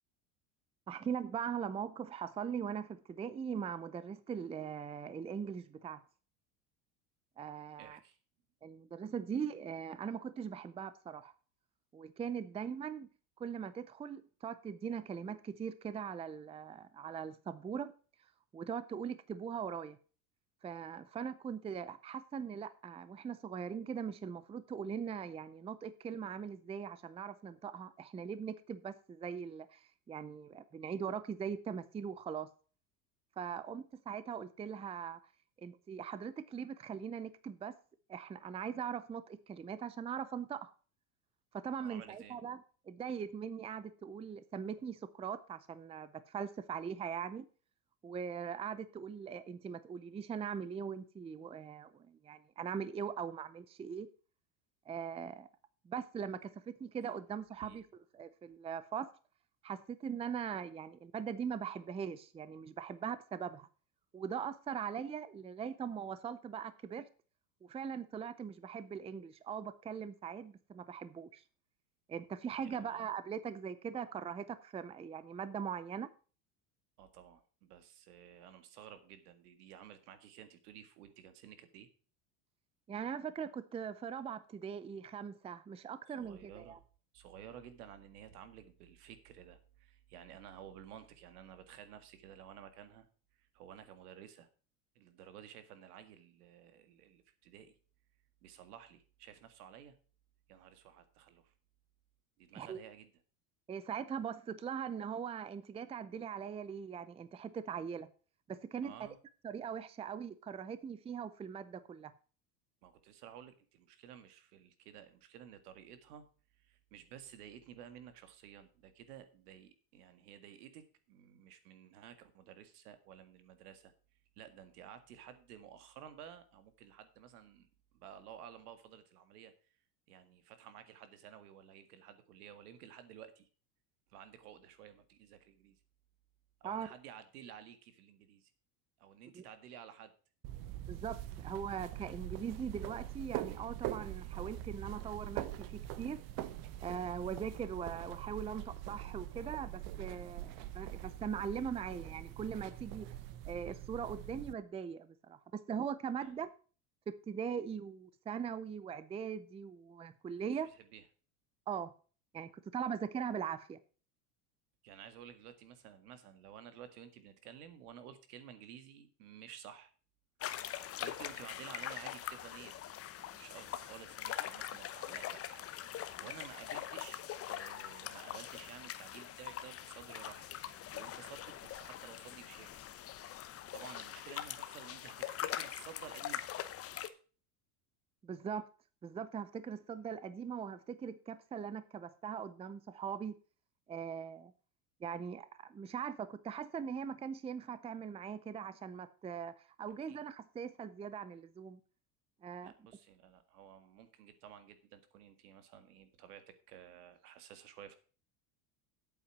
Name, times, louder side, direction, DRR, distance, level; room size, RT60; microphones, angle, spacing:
voice 1, 0.9-6.0 7.4-8.0 8.6-11.3 11.9-13.1 13.4-17.9 18.5-20.0 20.6-32.5 33.4-35.2 35.6-37.7 38.1-40.7 41.6-42.6 42.9-47.5 48.0-54.1 54.9-55.5 55.8-57.8 58.1-59.1 59.6-63.7 64.1-67.0 67.6-71.4 72.1-76.1 82.9-86.8 102.5-102.8 103.7-108.1 108.5-109.1 109.4-112.1 136.6-136.9 139.3-139.4 140.9-146.2 146.8-153.1 153.4-155.4 155.7-156.5 157.3-160.7 161.7-161.9 162.3-163.8 188.2-188.6 189.0-193.3 193.9-194.5 195.0-201.8 202.4-202.7, right 7 dB, 15° right, 15 dB, 0.5 m, -41 dB
voice 2, 7.8-8.2 41.8-42.4 57.6-57.8 72.6-73.1 77.0-81.9 86.1-86.8 87.1-93.1 93.4-94.5 95.0-97.7 98.4-100.0 100.5-101.5 102.4-103.1 108.8-109.2 112.8-116.3 116.6-123.9 124.4-127.7 127.9-129.5 130.1-133.5 134.1-135.8 136.6-138.5 139.0-140.1 156.2-156.5 160.5-161.0 164.8-169.9 171.0-172.8 173.1-175.6 176.2-177.2 177.5-180.5 180.9-182.8 183.7-186.4 200.1-200.2 202.6-208.0, right 9 dB, 85° right, 10 dB, 1.9 m, -53 dB
sound 1, 140.4-154.5, right 14 dB, 55° right, 1.0 m, -43 dB
sound 2, 170.4-187.1, left 11 dB, 30° left, 0.9 m, -43 dB
8.3 x 8.2 x 6.1 m, 0.38 s
supercardioid pair, 120°, 45 cm